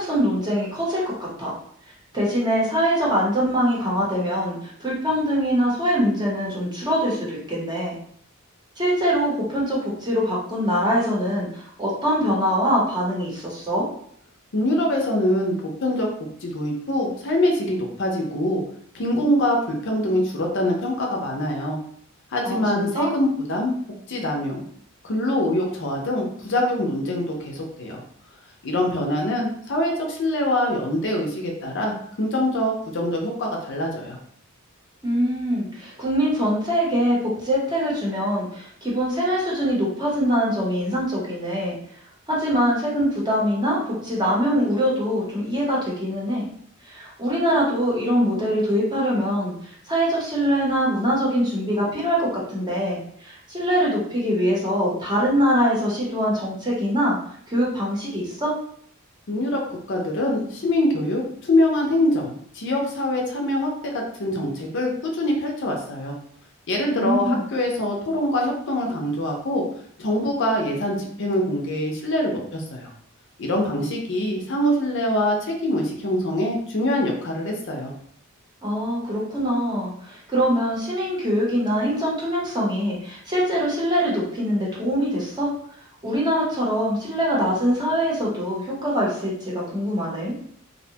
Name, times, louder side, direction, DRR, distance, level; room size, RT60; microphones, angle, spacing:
voice 1, 0.0-1.5 2.1-7.9 8.8-13.9 22.4-23.1 35.0-41.7 42.3-46.4 46.8-57.1 57.5-58.6 66.9-67.4 78.6-85.5 86.0-90.3, equal, 20° right, -5 dB, 0.8 m, -23 dB
voice 2, 14.5-15.5 15.8-16.1 16.4-18.6 18.9-21.8 22.3-23.7 24.1-24.6 25.0-28.0 28.6-34.2 59.3-66.2 66.7-69.6 70.0-72.9 73.4-77.9, left 1 dB, 60° left, 0 dB, 0.6 m, -24 dB
2.6 x 2.1 x 2.7 m, 0.63 s
head